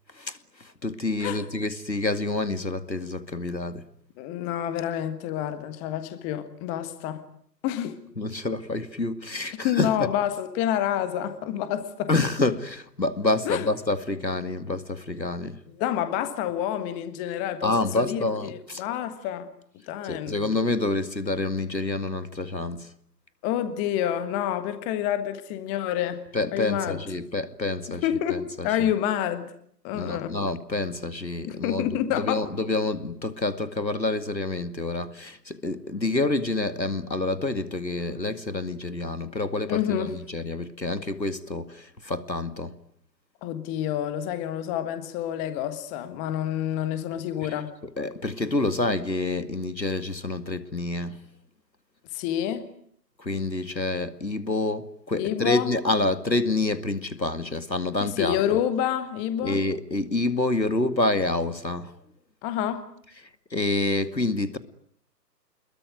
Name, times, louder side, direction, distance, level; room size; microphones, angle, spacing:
voice 1, 0.8-3.8 8.2-9.9 12.1-15.6 17.6-18.8 20.1-22.9 26.3-28.0 28.3-28.7 29.9-31.9 32.2-41.7 42.0-42.7 48.0-51.2 53.2-58.4 59.4-61.9 63.5-64.6, left 2 dB, 90° left, 2.3 m, -27 dB
voice 2, 4.2-7.2 7.6-8.0 9.6-12.1 13.4-13.7 15.7-19.5 19.9-20.4 23.4-26.2 26.5-27.0 27.9-29.5 29.8-30.4 31.5-32.5 39.7-40.1 43.4-47.7 52.1-52.7 55.2-55.7 58.0-59.6 62.4-62.8, left 10 dB, 15° left, 1.5 m, -28 dB
28.0 x 22.0 x 9.4 m
figure-of-eight pair, 135°, 50 cm